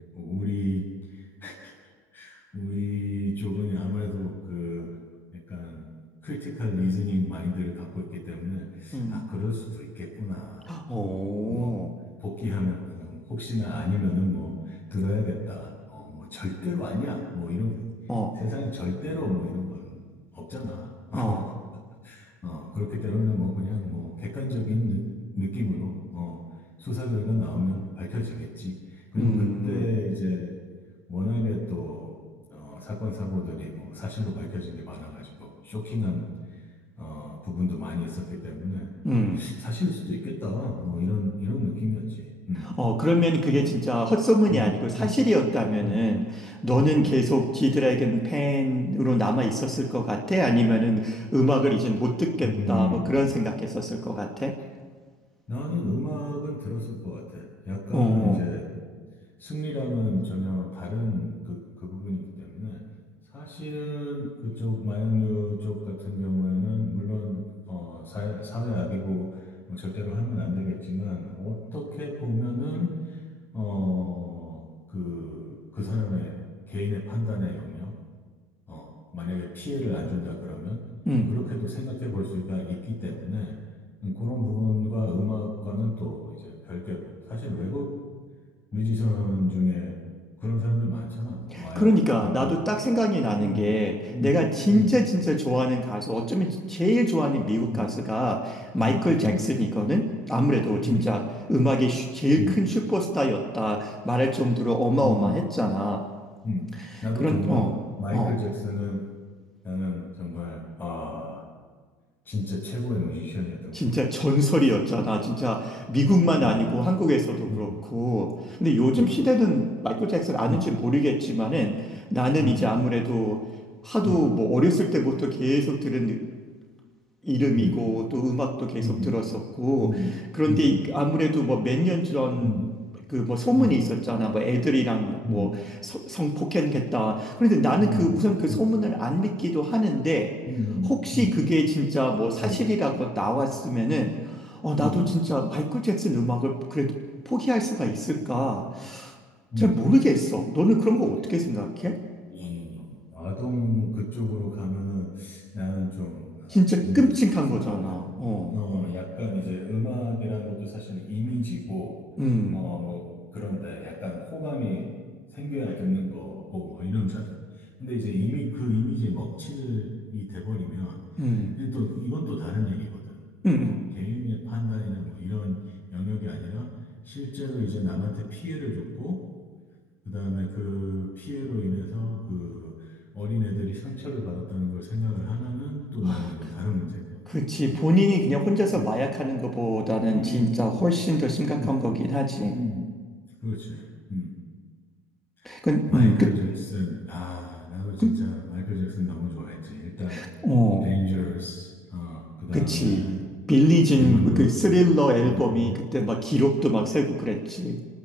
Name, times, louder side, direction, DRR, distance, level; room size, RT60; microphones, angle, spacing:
voice 1, 0.1-1.7 2.1-4.9 5.3-5.9 6.2-11.0 11.5-11.8 12.2-17.9 18.3-20.0 20.3-21.6 22.0-25.1 25.3-26.4 26.8-30.6 31.1-32.1 32.5-36.6 37.0-38.9 39.3-42.8 44.4-45.2 45.8-46.0 46.8-47.1 52.4-53.4 55.5-58.7 59.4-62.8 63.3-73.3 73.5-78.0 78.7-80.8 81.3-83.6 84.0-88.0 88.7-90.0 90.4-91.9 92.2-92.7 93.4-93.8 94.1-94.4 94.7-95.0 97.6-97.9 98.8-99.4 100.8-101.1 102.4-102.6 105.0-105.4 106.4-107.7 108.0-109.1 109.6-111.5 112.2-114.0 114.6-114.7 116.0-116.6 117.5-117.8 118.9-119.3 120.5-120.7 122.4-122.9 124.0-124.3 127.6-127.8 128.8-129.1 129.8-130.1 130.4-130.9 132.4-132.7 133.5-133.8 135.2-135.5 137.8-138.6 140.4-141.4 142.4-142.6 144.7-145.2 149.5-149.8 152.3-157.4 157.6-158.0 158.5-162.0 162.5-164.9 165.3-173.2 173.6-176.7 177.0-179.2 180.0-187.2 187.7-187.8 188.7-188.8 190.1-190.8 191.5-191.7 192.5-192.9 193.4-194.3 195.4-195.5 195.9-200.3 200.8-203.2 203.9-204.5 205.2-205.8, left 2 dB, 25° left, -5 dB, 6.4 m, -30 dB
voice 2, 8.9-9.3 10.7-11.9 18.1-18.3 21.1-21.4 29.2-29.9 39.0-39.5 42.6-54.5 57.9-58.4 81.1-81.3 91.5-93.9 94.2-101.2 101.5-106.0 107.2-107.7 108.1-108.4 113.7-123.4 123.8-126.2 127.2-129.9 130.4-132.7 133.1-135.5 135.8-140.3 140.9-146.9 147.3-149.1 149.6-152.0 156.5-158.5 162.2-162.6 171.2-171.6 173.4-173.8 186.1-186.3 187.3-192.5 195.4-196.3 198.0-198.2 200.1-200.9 202.5-203.2 203.5-207.8, equal, 5° left, 1 dB, 2.6 m, -24 dB
26.0 x 13.5 x 8.4 m, 1.5 s
hypercardioid pair, 85°, 8 cm